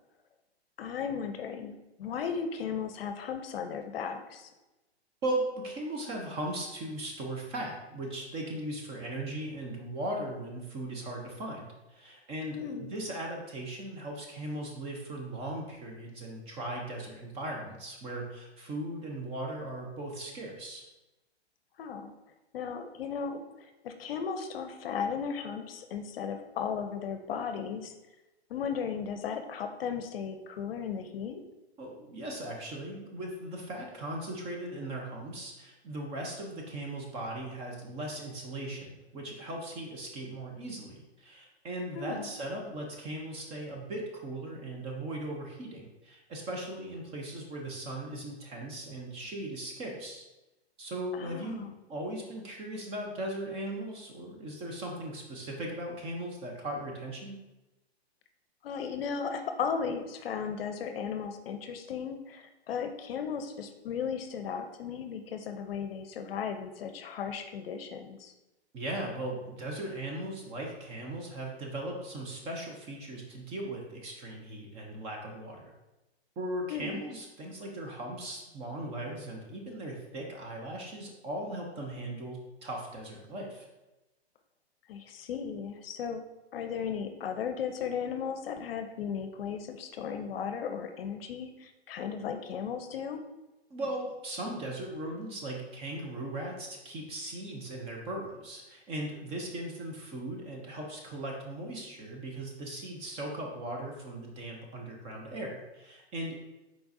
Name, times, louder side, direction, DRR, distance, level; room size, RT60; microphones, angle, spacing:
voice 1, 0.8-4.5 12.6-12.9 21.8-22.1 22.5-27.9 28.5-31.4 41.9-42.3 51.2-51.7 58.6-68.3 76.7-77.0 84.9-86.2 86.5-93.2, left 6 dB, 60° left, 7 dB, 0.6 m, -36 dB
voice 2, 5.2-20.9 31.8-50.2 50.8-57.4 68.7-75.7 76.4-83.7 93.7-106.4, right 1 dB, 20° right, 0 dB, 0.5 m, -38 dB
4.6 x 4.3 x 2.6 m, 1.0 s
hypercardioid pair, 135°, 33 cm